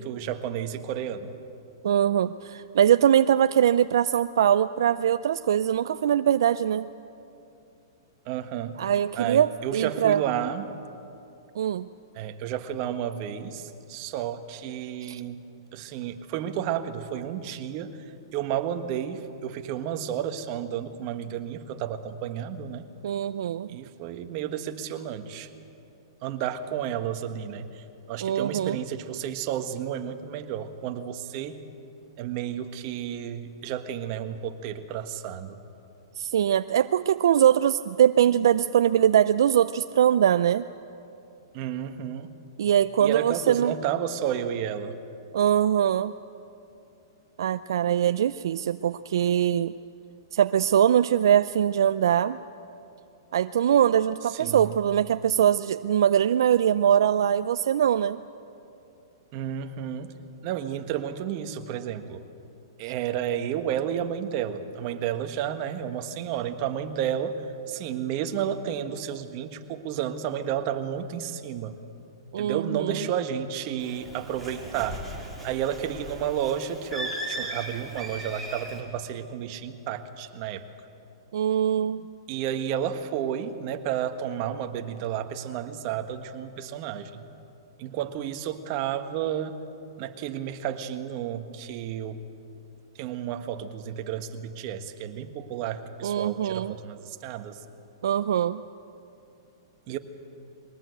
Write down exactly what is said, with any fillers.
do japonês e coreano. Uhum. Mas eu também tava querendo ir pra São Paulo pra ver outras coisas. Eu nunca fui na Liberdade, né? Aham. Aí eu queria Ai, eu ir já fui pra. lá, Hum. é, eu já fui lá uma vez, só que, assim, foi muito rápido, foi um dia, eu mal andei, eu fiquei umas horas só andando com uma amiga minha, porque eu tava acompanhado, né? Uhum. E foi meio decepcionante andar com elas ali, né? Eu acho que ter uma Uhum. experiência de você ir sozinho é muito melhor, quando você é meio que já tem, né, um roteiro traçado. Sim, é é porque com os outros depende da disponibilidade dos outros pra andar, né? Uhum. E aí E quando era aquela você coisa, não não. tava só eu e ela. Uhum. Ai, cara, aí é difícil, porque se a pessoa não tiver a fim de andar, aí tu não anda junto com a pessoa. O Sim. problema é que a pessoa, numa grande maioria, mora lá e você não, né? Uhum. Não, e entra muito nisso, por exemplo. Era eu, ela e a mãe dela. A mãe dela já, né, é uma senhora. Então a mãe dela, sim, mesmo ela tendo seus vinte e poucos anos, a mãe dela tava muito em cima. Entendeu? Não deixou a Uhum. gente aproveitar. Aí ela queria ir numa loja que eu tinha, abri uma loja lá que tava tendo parceria com o Genshin Impact na época. Hum. E aí ela foi, né, pra tomar uma bebida lá personalizada de um personagem. Enquanto isso, eu tava naquele mercadinho que eu tenho uma foto dos integrantes do B T S, que é bem popular, que o pessoal tira foto Uhum. nas escadas. Uhum. E eu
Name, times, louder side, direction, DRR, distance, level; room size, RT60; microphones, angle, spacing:
voice 1, 0.0-1.4 8.2-8.8 9.2-10.6 12.1-15.4 15.7-22.9 23.7-25.5 26.2-31.6 32.2-35.6 41.5-42.3 43.0-45.0 54.3-54.8 59.3-60.1 60.4-62.2 62.8-67.4 67.7-71.8 72.4-75.0 75.4-80.6 82.3-87.2 87.8-89.6 90.0-92.2 93.0-97.6 99.9-100.0, right 9 dB, 40° right, 8 dB, 1.4 m, -31 dB
voice 2, 1.8-6.9 8.8-10.2 11.6-11.9 15.0-15.2 23.0-23.7 28.2-28.8 36.2-40.7 42.6-43.7 45.3-46.1 47.4-49.7 50.3-52.4 53.3-58.2 62.8-62.9 72.3-73.0 81.3-82.0 96.0-96.7 98.0-98.6, right 10 dB, 75° right, 13 dB, 0.4 m, -22 dB
Bird, 73.8-78.8, right 1 dB, ahead, 4.1 m, -38 dB
22.5 x 18.0 x 8.1 m, 2.7 s
hypercardioid pair, 140°, 2 cm